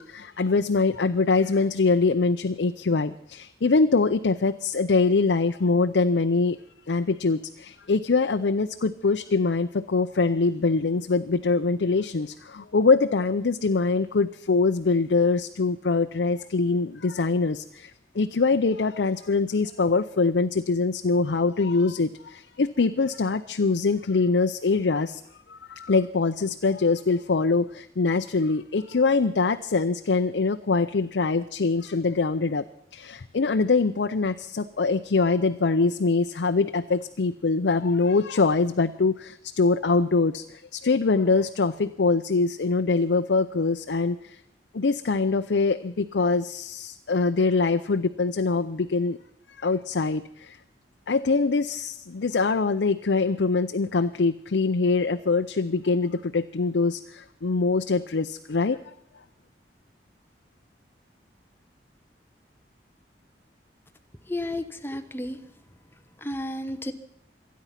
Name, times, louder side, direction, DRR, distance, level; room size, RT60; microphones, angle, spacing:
voice 1, 0.0-6.6 6.9-25.2 25.5-32.6 32.9-44.4 44.7-49.2 49.6-50.6 51.1-58.8, left 4 dB, 85° left, 7 dB, 0.6 m, -23 dB
voice 2, 64.3-65.4 66.2-66.9, left 1 dB, 15° left, 8 dB, 1.0 m, -32 dB
26.0 x 9.5 x 5.8 m, 0.71 s
head